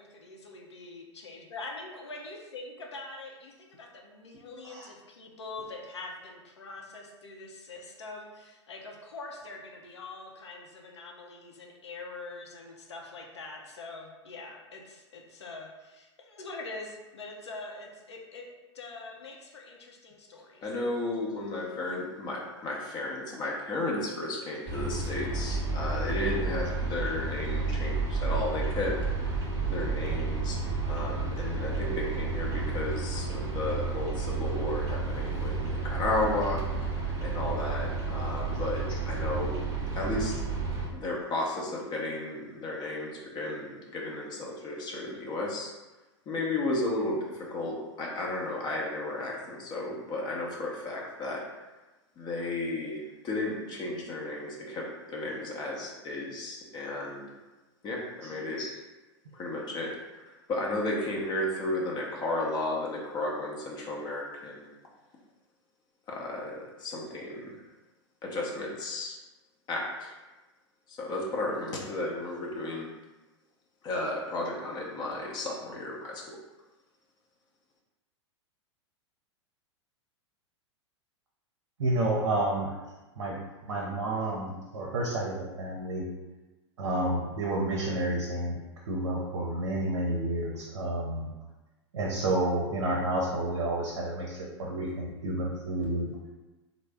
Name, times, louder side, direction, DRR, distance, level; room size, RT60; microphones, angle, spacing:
voice 1, 0.0-18.5 18.7-20.7, left 3 dB, 70° left, 1 dB, 0.6 m, -44 dB
voice 2, 20.6-29.3 29.7-39.7 40.0-40.4 40.9-45.7 46.3-51.4 52.2-57.3 57.8-58.7 59.3-64.7 66.1-67.6 68.2-69.2 69.7-70.1 70.9-72.9 73.8-76.4, left 2 dB, 30° left, -2 dB, 0.7 m, -34 dB
Auto Interior Turnsignal, 24.7-40.9, right 3 dB, 20° right, 0.7 m, -31 dB
voice 3, 81.8-82.7 83.2-83.4 83.7-86.1 86.8-88.6 88.9-91.3 91.9-96.1, right 1 dB, 65° right, -3 dB, 0.6 m, -30 dB
3.2 x 2.0 x 3.3 m, 1.1 s
figure-of-eight pair, 95°, 15 cm